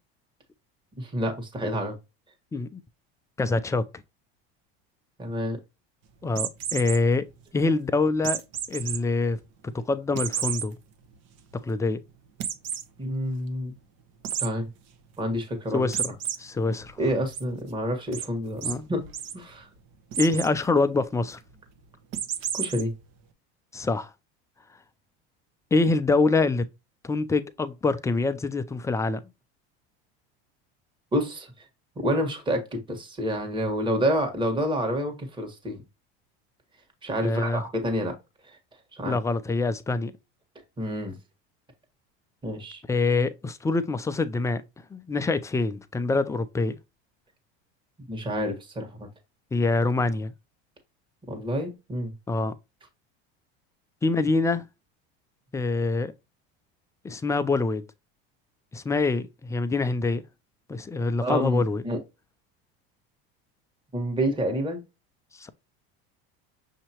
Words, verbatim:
لا مستحيل أعرف. مم. كازاتشوك. تمام. اه ايه إيه الدولة اللي بتقدم الفندق التقليدية؟ مم، مش عارف، ما عنديش فكرة برضه سويسرا بصراحة. سويسرا. ايه اصلا، ما اعرفش ايه الفندق ده آه. اصلا. ايه اشهر وجبة في مصر؟ كشري. صح. ايه الدولة اللي تنتج اكبر كميات زيت زيتون في العالم؟ بص، وانا مش متأكد، بس يعني لو لو ده لو دولة عربية ممكن فلسطين. مش عارف بقى آه. حاجة تانية، لا مش لا عارف. غلط، هي اسبانيا. امم ماشي. إيه أسطورة مصاص الدماء نشأت فين؟ كان بلد أوروبية. مش عارف الصراحة برضه. هي رومانيا. والله. امم اه في مدينة إيه اسمها بولويد، اسمها ايه؟ هي مدينة هندية بس آه، لقبها أم بولويد. م- مومباي تقريبا. ص-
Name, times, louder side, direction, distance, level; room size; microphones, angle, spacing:
voice 1, 1.0-1.9 5.2-5.6 13.0-13.7 14.4-14.7 15.2-15.9 17.0-19.0 19.3-19.7 22.5-22.9 31.1-31.7 31.9-35.8 37.0-38.1 38.4-38.6 38.9-39.2 40.8-41.2 42.4-42.8 48.1-49.1 51.3-52.1 61.2-62.0 63.9-64.8, equal, 15° right, 1.5 m, -28 dB
voice 2, 3.4-3.8 6.2-7.2 7.5-8.4 8.7-9.4 9.7-10.8 11.5-12.0 15.7-16.9 18.6-18.9 20.2-21.4 23.7-24.1 25.7-26.7 27.0-29.2 37.2-37.6 39.1-40.1 42.9-44.6 44.9-46.8 49.5-50.3 52.3-52.5 54.0-54.6 55.5-56.1 57.0-57.8 58.7-60.2 60.7-61.8 65.4-65.5, left 3 dB, 10° left, 0.4 m, -25 dB
sound 1, 6.3-7.0 8.2-9.0 9.4-9.5 10.2-10.7 11.1-11.2 11.5-11.6 12.4-12.8 14.2-14.5 15.9-16.4 16.8-17.4 18.1-18.3 18.6-18.7 19.0-19.3 20.1-20.5 22.1-22.8, right 9 dB, 60° right, 1.0 m, -30 dB
6.5 x 2.8 x 2.9 m
supercardioid pair, 120°, 30 cm